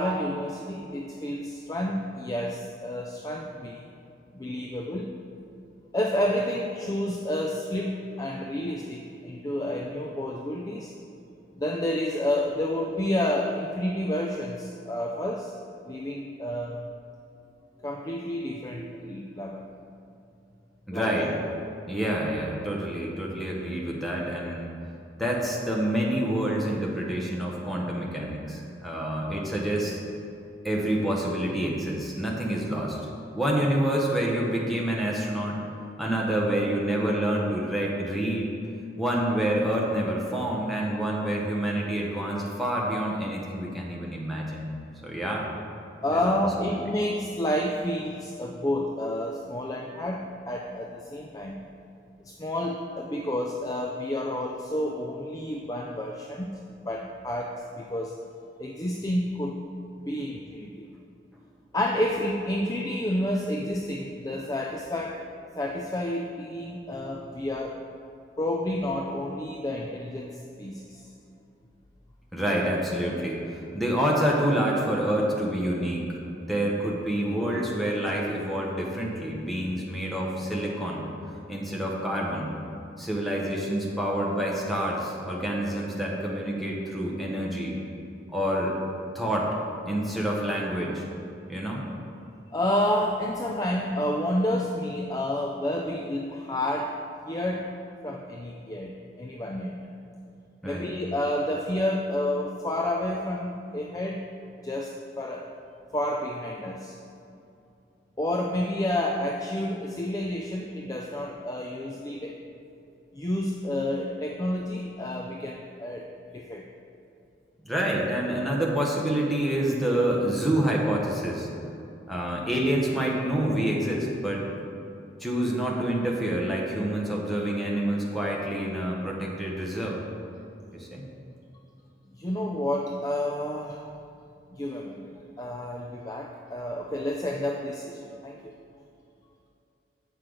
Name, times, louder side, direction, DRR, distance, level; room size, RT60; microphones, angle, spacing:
voice 1, 0.0-3.8 4.3-5.1 5.9-10.9 11.6-15.5 15.8-16.9 17.8-19.7 20.9-21.1 46.0-51.6 52.2-56.5 56.9-58.2 58.6-59.6 60.1-60.9 61.7-65.2 65.6-67.8 68.4-71.1 92.5-97.0 97.3-97.8 98.0-99.8 100.6-104.2 104.6-105.5 105.9-106.9 108.2-112.4 113.1-116.1 116.3-116.6 132.1-133.9 134.5-138.6, left 1 dB, 20° left, 1 dB, 0.3 m, -30 dB
voice 2, 20.9-21.3 21.9-24.7 25.2-30.0 30.6-33.0 33.3-35.6 36.0-38.5 39.0-44.7 45.0-45.5 46.1-46.3 50.0-50.1 72.3-81.1 81.5-82.6 83.0-87.7 88.3-88.7 89.1-89.5 89.9-91.0 91.5-91.9 100.6-100.9 117.6-121.5 122.1-124.5 125.2-130.0 130.7-131.0, right 1 dB, ahead, -3 dB, 1.0 m, -27 dB
7.6 x 5.8 x 5.0 m, 2.6 s
head